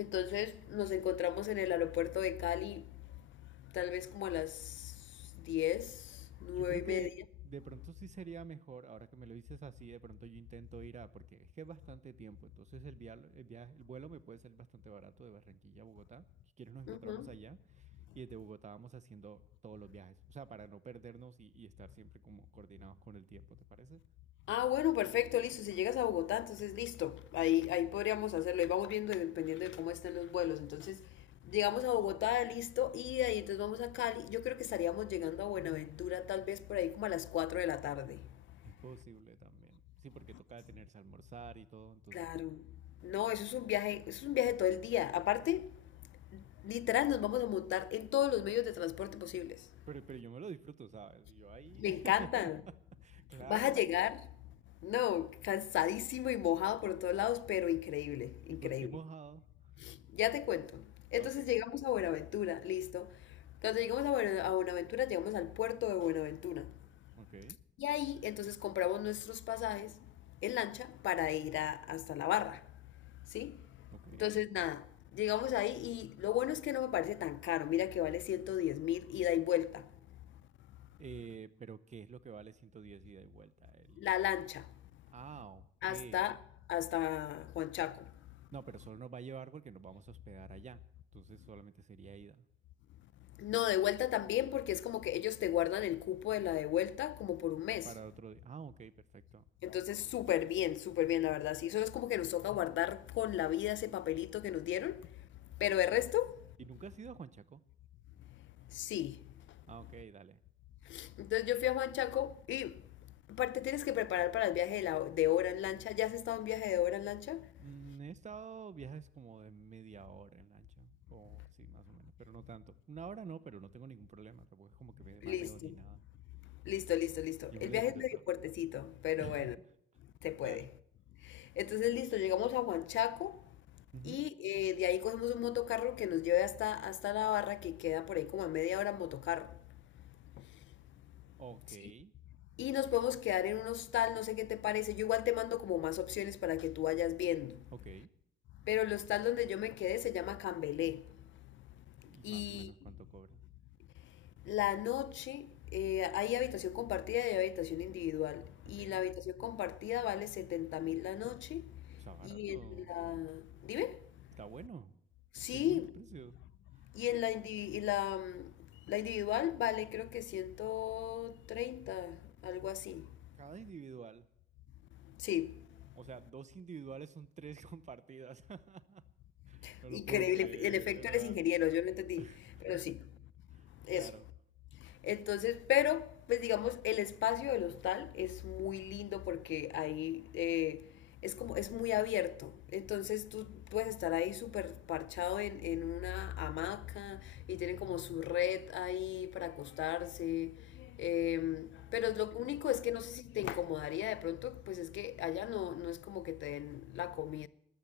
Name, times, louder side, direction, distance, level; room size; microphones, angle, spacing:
voice 1, 0.0-2.8 3.7-4.9 5.5-5.9 6.4-7.1 16.9-17.3 24.5-31.0 31.5-38.2 42.1-42.6 43.0-45.7 46.3-49.6 51.8-52.6 53.5-54.2 54.8-58.9 59.8-60.8 61.1-63.1 63.6-66.7 67.8-69.9 70.4-72.6 73.3-73.6 74.2-74.8 75.1-79.9 84.0-84.7 85.8-86.4 86.7-88.0 93.4-97.9 99.6-105.0 105.6-106.4 108.7-109.2 110.9-112.8 113.4-117.5 125.2-125.7 126.7-129.6 130.2-130.7 131.3-133.4 134.0-139.5 142.6-147.6 148.7-151.0 152.2-152.7 154.5-155.5 155.7-161.7 162.2-164.0 165.4-165.9 166.9-168.5 168.9-172.2 172.4-173.1 175.2-175.5 179.6-182.3 182.6-183.0 183.9-184.1 185.0-190.8 191.2-207.5, left 13 dB, 70° left, 0.6 m, -34 dB
voice 2, 6.5-16.2 16.6-24.0 38.6-42.4 49.9-52.7 53.0-53.8 58.5-59.4 61.2-61.6 67.1-67.6 73.9-74.4 81.0-84.1 85.1-86.3 88.5-90.8 91.1-92.4 97.8-99.4 106.6-107.6 109.7-110.4 117.6-126.0 127.5-128.2 129.2-129.5 130.4-130.7 131.2-131.3 133.9-134.2 141.4-142.1 147.8-148.1 152.0-153.4 158.7-159.0 162.0-162.9 164.4-164.9 165.5-166.3 173.3-174.3 176.0-179.0 179.5-181.4 182.2-182.8 183.5-184.3 201.9-202.6, right 6 dB, 35° right, 0.8 m, -50 dB
13.0 x 12.5 x 7.6 m
cardioid pair, 90°, 20 cm